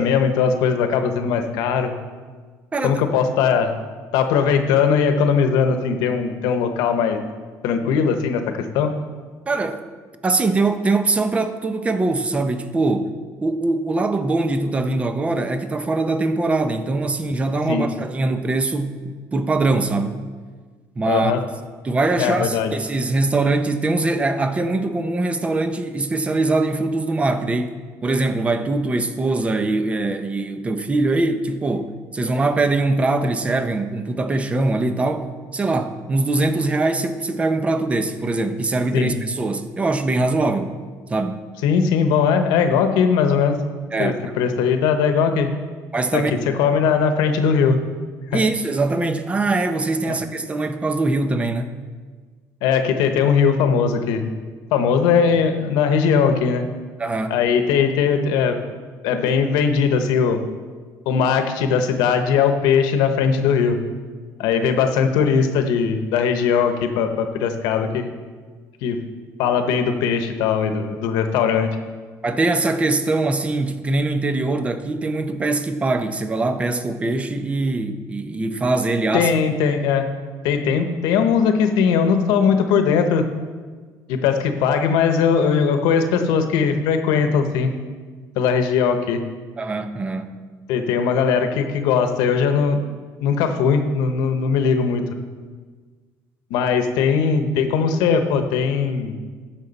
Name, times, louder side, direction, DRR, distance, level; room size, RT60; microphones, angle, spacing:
voice 1, 0.0-1.9 2.8-3.7 4.1-7.2 7.6-8.9 17.7-17.9 21.1-21.4 22.2-22.7 38.9-39.1 41.6-43.6 44.0-45.5 46.1-46.2 46.6-47.8 48.3-48.4 50.1-50.2 52.6-54.3 54.7-56.6 57.3-58.6 59.0-60.4 61.1-63.8 64.4-68.1 68.8-69.0 69.4-71.7 79.1-80.1 80.4-83.3 84.1-87.7 88.4-89.2 90.7-92.8 93.2-95.0 96.5-99.2, left 6 dB, 90° left, 7 dB, 0.9 m, -19 dB
voice 2, 9.5-9.8 10.2-20.3 21.0-21.3 21.8-35.3 35.5-40.8 41.1-41.4 43.9-44.3 45.9-46.3 48.3-51.7 57.0-57.4 72.2-79.3 89.6-90.4, right 2 dB, 20° right, 9 dB, 0.7 m, -22 dB
14.5 x 5.9 x 4.1 m, 1.5 s
cardioid pair, 135°, 7 cm